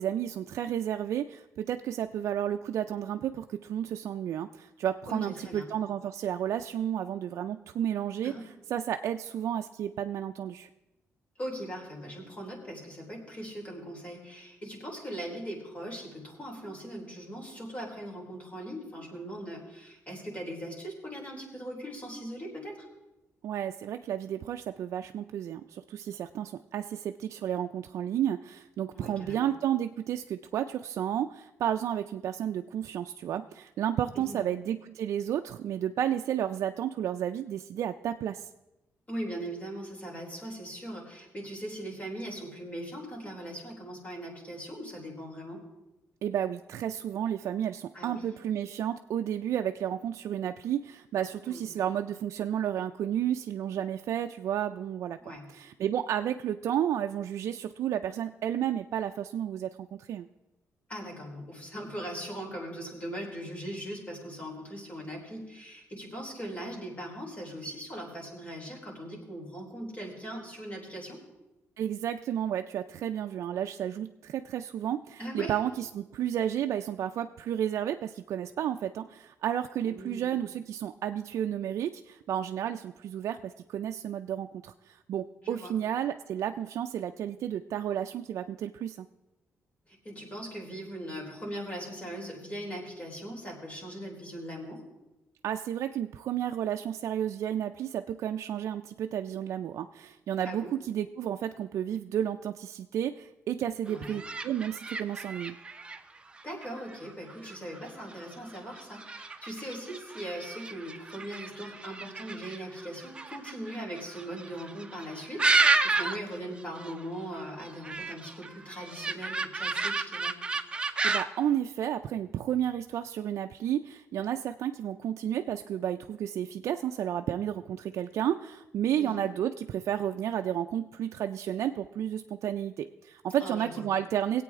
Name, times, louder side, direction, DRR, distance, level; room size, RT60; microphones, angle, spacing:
voice 1, 0.0-8.3 8.7-10.7 23.4-38.5 46.2-60.3 71.8-89.1 95.4-105.6 121.0-134.4, right 10 dB, 70° right, 6 dB, 0.4 m, -32 dB
voice 2, 5.1-5.7 8.2-8.5 11.4-22.9 29.0-29.5 34.1-34.5 39.1-45.6 47.9-48.3 51.4-51.6 55.2-55.4 60.9-71.2 75.2-75.6 79.8-80.4 85.4-85.7 89.9-94.8 100.4-100.7 103.9-104.2 106.4-120.4 129.0-129.3 133.4-133.9, equal, 30° left, -1 dB, 3.8 m, -40 dB
sound 1, 103.9-116.4 116.6-117.0 117.4-121.4, right 3 dB, 20° right, 0.7 m, -32 dB
19.0 x 8.4 x 3.6 m, 1.0 s
cardioid pair, 100°, 5 cm